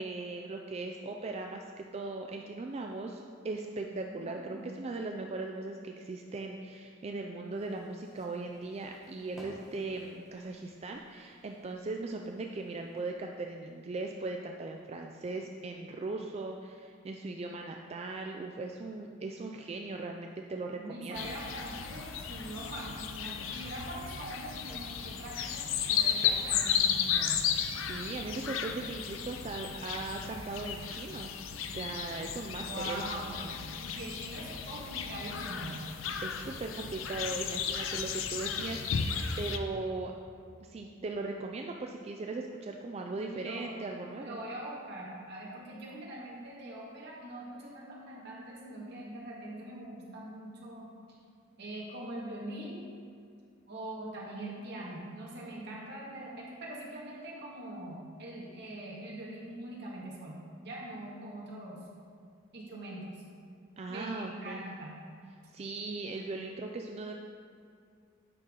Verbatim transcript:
eh, lo que es ópera, más que todo, él tiene una voz espectacular, creo que es una de las mejores voces que existen en el mundo de la música hoy en día y él es de Kazajistán, entonces me sorprende que, mira, puede cantar en inglés, puede cantar en francés, en ruso, en su idioma natal, uf, es un, es un genio, realmente te lo recomiendo. Sí, a mí me sorprende que incluso hasta ha cantado en chino, o sea, es un máster, es súper complicado, imagínate lo que tú decías, pero sí, te lo recomiendo por si quisieras escuchar como algo diferente, Lo, algo lo nuevo. voy a buscar, ¿vale? Porque yo generalmente de ópera no escucho tantos cantantes, sino que de repente me gusta mucho eh, como el violín o también el piano. No sé, me encanta de repente, pero simplemente como el, eh, el violín únicamente solo, ya no con otros instrumentos. Me Ah, ok. encanta. Sí, el violín creo que es uno de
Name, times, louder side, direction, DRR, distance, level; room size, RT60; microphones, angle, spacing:
voice 1, 0.0-21.3 27.7-31.3 31.7-33.0 36.2-40.1 40.6-44.4 63.8-64.6 65.5-67.1, right 3 dB, 30° right, 2 dB, 0.3 m, -39 dB
voice 2, 3.8-4.7 20.8-27.4 32.6-33.6 33.9-35.8 43.3-43.8 44.2-51.2 51.6-52.9 53.7-61.8 62.5-63.2 63.9-65.0, right 1 dB, 60° right, -4 dB, 1.7 m, -43 dB
sound 1, 7.5-13.1, equal, ahead, 1.3 m, -57 dB
sound 2, 21.2-39.6, left 7 dB, 85° left, 0.5 m, -34 dB
9.0 x 5.7 x 3.7 m, 2.3 s
head